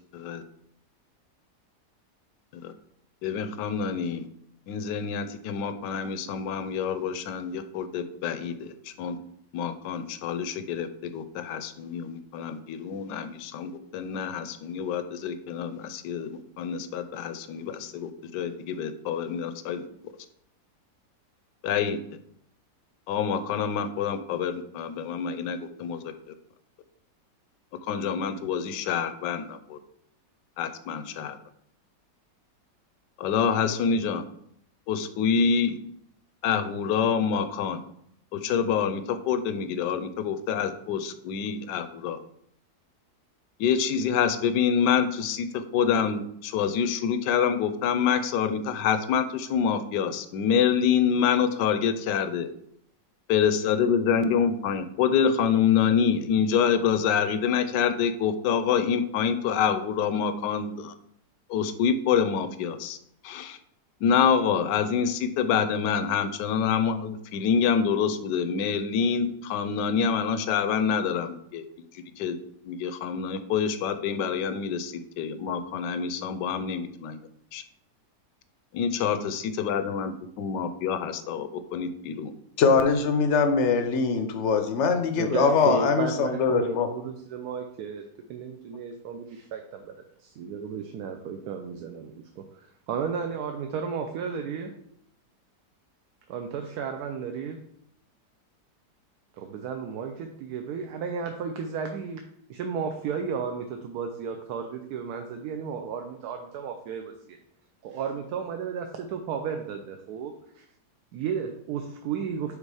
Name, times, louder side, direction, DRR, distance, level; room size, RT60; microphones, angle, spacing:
voice 1, 0.1-0.4 2.5-2.7 3.2-4.3 4.7-9.2 9.5-19.9 21.6-22.0 23.1-26.1 27.9-29.8 30.6-31.4 33.2-34.2 34.9-35.8 36.4-37.8 38.3-42.2 43.6-52.5 53.3-60.9 61.5-63.0 63.2-63.6 64.0-71.7 71.9-72.4 72.6-77.2 77.5-77.6 78.7-82.3, left 7 dB, 80° left, 10 dB, 1.2 m, -26 dB
voice 2, 82.6-86.9, left 5 dB, 60° left, 7 dB, 0.7 m, -22 dB
voice 3, 85.2-88.0 88.3-89.9 90.2-94.7 96.3-97.6 99.4-102.2 102.5-107.4 107.8-110.6 111.1-112.5, right 6 dB, 70° right, 4 dB, 1.0 m, -33 dB
5.3 x 4.0 x 4.7 m, 0.70 s
omnidirectional pair, 1.8 m